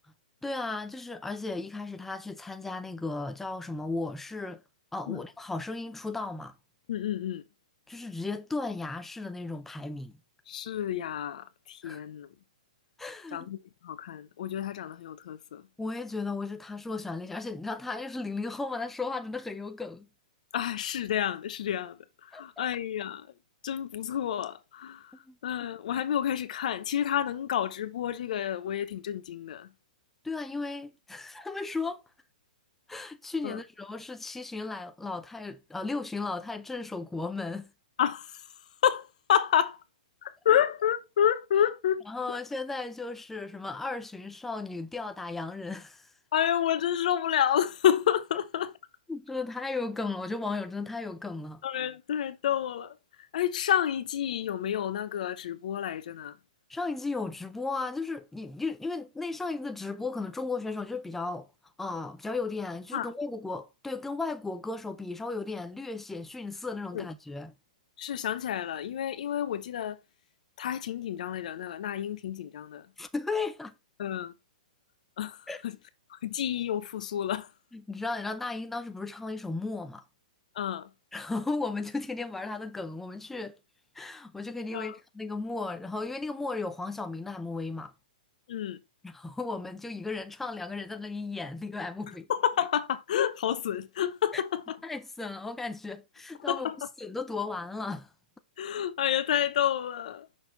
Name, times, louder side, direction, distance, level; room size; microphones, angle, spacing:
voice 1, 0.4-4.6 4.9-6.5 7.9-10.2 11.8-12.0 13.0-13.5 15.8-20.1 22.3-22.5 25.3-25.4 30.2-32.0 32.9-37.7 42.1-46.1 49.1-51.6 56.7-61.5 61.8-67.5 73.0-73.7 75.5-75.6 77.7-80.0 81.1-83.5 83.9-87.9 89.0-92.3 94.3-94.4 94.8-96.7 97.0-98.1, left 3 dB, 5° left, 0.5 m, -35 dB
voice 2, 6.9-7.4 10.5-12.3 13.3-15.6 20.5-23.3 23.6-25.1 25.4-29.7 33.4-33.6 38.0-38.5 38.8-39.8 40.2-42.4 46.3-48.7 51.6-53.0 53.3-56.4 62.9-63.1 66.9-67.1 68.0-70.0 70.6-72.9 74.0-74.3 75.2-75.4 75.6-75.8 76.1-77.5 80.5-80.9 84.7-85.0 88.5-88.8 92.3-94.8 96.5-96.8 98.6-100.3, left 10 dB, 65° left, 0.8 m, -29 dB
6.2 x 4.4 x 3.9 m
hypercardioid pair, 135°, 4 cm